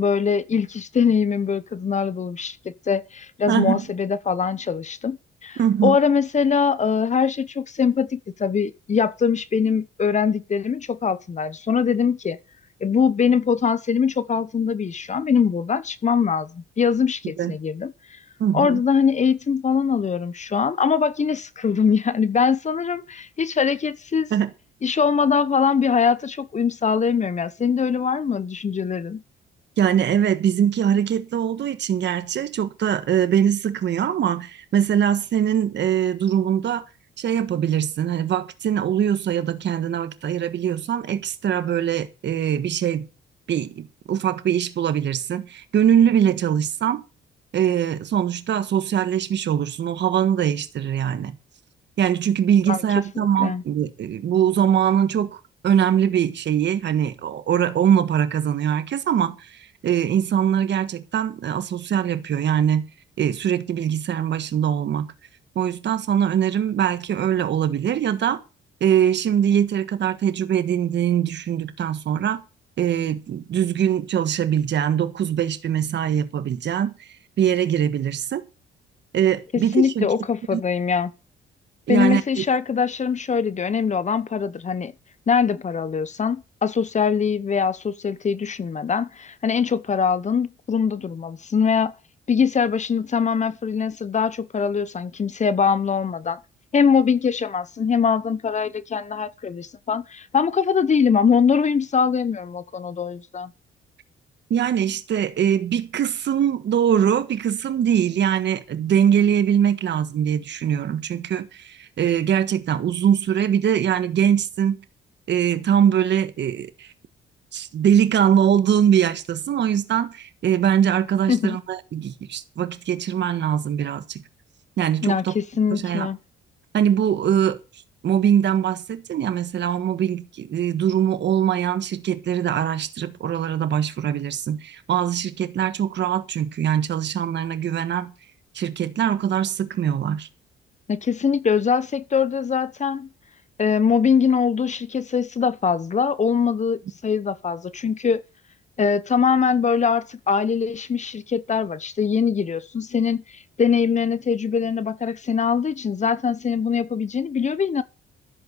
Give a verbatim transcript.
Böyle ilk iş deneyimim böyle kadınlarla dolu bir şirkette Hı biraz hı. muhasebede falan çalıştım. Hı O hı. ara mesela e, her şey çok sempatikti tabii. Yaptığım iş benim öğrendiklerimin çok altındaydı. Sonra dedim ki "E, bu benim potansiyelimin çok altında bir iş şu an. Benim buradan çıkmam lazım." Bir yazılım şirketine Gibi. girdim. Hı hı. Orada da hani eğitim falan alıyorum şu an. Ama bak yine sıkıldım yani. Ben sanırım hiç hareketsiz iş olmadan falan bir hayata çok uyum sağlayamıyorum ya. Senin de öyle var mı düşüncelerin? Yani evet, bizimki hareketli olduğu için gerçi çok da e, beni sıkmıyor, ama mesela senin e, durumunda şey yapabilirsin, hani vaktin oluyorsa ya da kendine vakit ayırabiliyorsan ekstra böyle e, bir şey, bir ufak bir iş bulabilirsin. Gönüllü bile çalışsan e, sonuçta sosyalleşmiş olursun, o havanı değiştirir yani. Yani çünkü Aa, bilgisayar tamam, kesinlikle. e, bu zamanın çok önemli bir şeyi, hani ora- onunla para kazanıyor herkes, ama e, insanları gerçekten e, asosyal yapıyor yani, e, sürekli bilgisayarın başında olmak. O yüzden sana önerim belki öyle olabilir, ya da e, şimdi yeteri kadar tecrübe edindiğini düşündükten sonra e, düzgün çalışabileceğin, dokuz beş bir mesai yapabileceğin bir yere girebilirsin. E, bir de Kesinlikle o şirket, kafadayım ya. Benim yani mesela iş arkadaşlarım şöyle diyor. Önemli olan paradır. Hani nerede para alıyorsan asosyalliği veya sosyaliteyi düşünmeden hani en çok para aldığın kurumda durmalısın veya bilgisayar başında tamamen freelancer daha çok para alıyorsan kimseye bağımlı olmadan hem mobbing yaşamazsın hem aldığın parayla kendi hayat kurabilirsin falan. Ben bu kafada değilim ama onlara uyum sağlayamıyorum o konuda o yüzden. Yani işte e, bir kısım doğru, bir kısım değil. Yani dengeleyebilmek lazım diye düşünüyorum. Çünkü e, gerçekten uzun süre, bir de yani gençsin, e, tam böyle e, delikanlı olduğun bir yaştasın. O yüzden e, bence arkadaşlarınla vakit geçirmen lazım birazcık. Yani çok Ya da fazla şey yap. kesinlikle. Hani bu e, mobbingden bahsettin ya, mesela o mobbing e, durumu olmayan şirketleri de araştırıp oralara da başvurabilirsin. Bazı şirketler çok rahat, çünkü yani çalışanlarına güvenen şirketler o kadar sıkmıyorlar. Ya kesinlikle özel sektörde zaten e, mobbingin olduğu şirket sayısı da fazla, olmadığı sayı da fazla. Çünkü e, tamamen böyle artık aileleşmiş şirketler var. İşte yeni giriyorsun. Senin deneyimlerine, tecrübelerine bakarak seni aldığı için zaten senin bunu yapabileceğini biliyor ve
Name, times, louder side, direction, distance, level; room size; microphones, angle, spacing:
voice 1, 0.0-12.4 12.8-18.2 18.5-24.3 24.8-29.2 52.7-52.8 53.2-53.6 79.5-81.1 81.9-84.9 85.3-91.9 92.3-96.4 96.7-103.5 121.3-121.6 125.0-126.2 140.9-143.1 143.6-148.2 148.8-153.2 153.6-157.8, left 6 dB, 35° left, 1.0 m, -22 dB
voice 2, 3.5-3.8 5.6-5.9 17.4-17.5 18.4-18.8 24.3-24.5 29.8-36.8 37.2-43.0 43.5-47.0 47.5-51.4 52.0-62.9 63.2-65.1 65.5-68.4 68.8-72.4 72.8-76.9 77.4-78.4 79.1-80.1 80.5-80.6 81.9-82.4 104.5-114.8 115.3-116.9 117.5-124.2 124.8-125.3 125.7-126.1 126.7-127.6 128.0-138.1 138.5-140.3, right 9 dB, 65° right, 1.5 m, -22 dB
13.5 x 7.9 x 6.9 m
cardioid pair, 90°, 20 cm